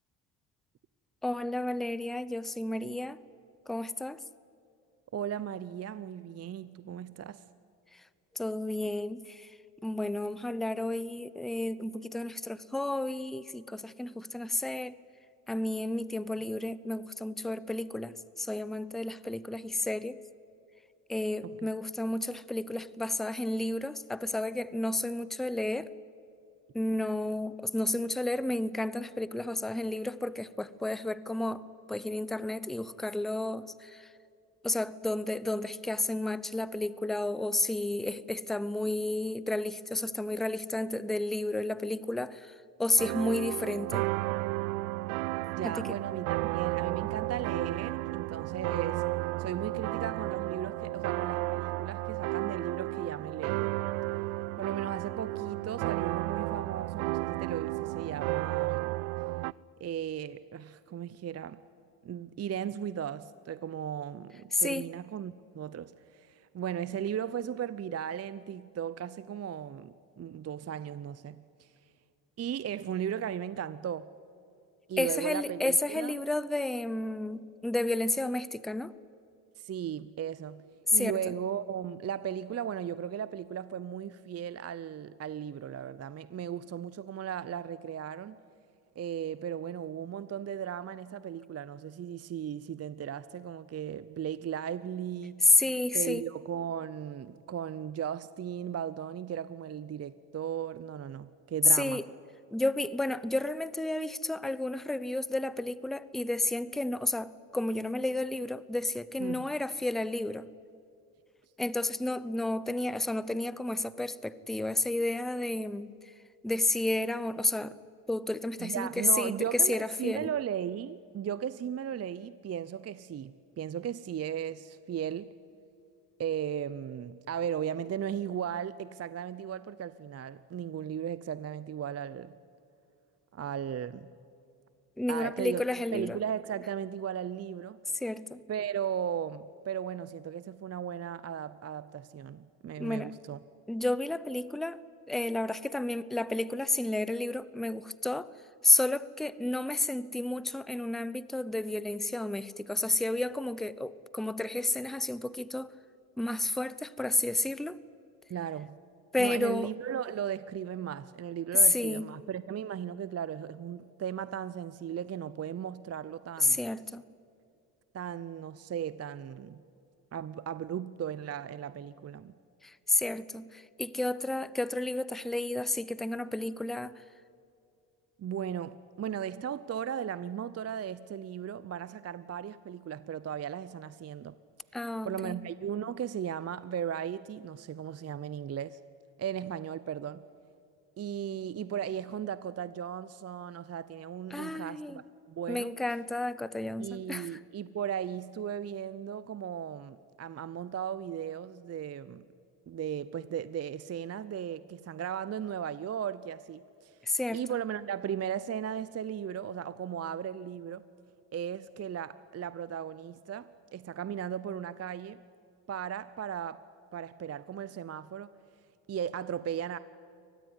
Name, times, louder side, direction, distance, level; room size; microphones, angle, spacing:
voice 1, 1.2-3.2 3.7-4.2 7.9-8.1 8.3-15.0 15.5-20.2 21.1-25.9 26.7-34.1 34.6-44.1 45.6-45.9 64.5-64.8 75.0-78.9 80.9-81.1 95.4-96.2 101.7-102.0 102.5-110.5 111.6-116.1 116.4-117.8 118.1-120.3 135.0-136.2 138.0-138.4 142.8-143.1 143.7-144.8 145.1-148.3 148.6-155.7 156.2-157.8 159.1-159.7 161.7-162.0 166.4-167.0 172.6-177.0 184.7-185.4 194.3-195.0 195.5-197.4 207.0-207.4, left 2 dB, ahead, 0.7 m, -31 dB
voice 2, 5.1-7.4 21.4-21.7 45.5-49.1 49.4-53.8 54.6-59.0 59.8-61.6 62.0-71.7 72.4-74.1 74.9-76.2 79.6-80.6 80.9-88.4 89.0-95.4 95.9-102.0 109.2-109.5 118.6-125.3 126.2-132.3 133.3-134.1 135.1-135.6 135.9-137.8 138.5-143.4 158.3-158.8 159.2-166.6 167.9-169.6 170.1-172.3 178.2-184.4 185.0-188.8 189.2-190.2 191.0-195.0 195.3-195.7 196.8-202.3 202.7-207.0 207.3-210.9 211.3-215.2 215.7-216.6 216.9-218.3 218.9-219.8, right 9 dB, 35° right, 0.7 m, -36 dB
sound 1, 43.0-59.5, right 22 dB, 80° right, 0.5 m, -33 dB
23.5 x 19.5 x 9.7 m
supercardioid pair, 65°, 46 cm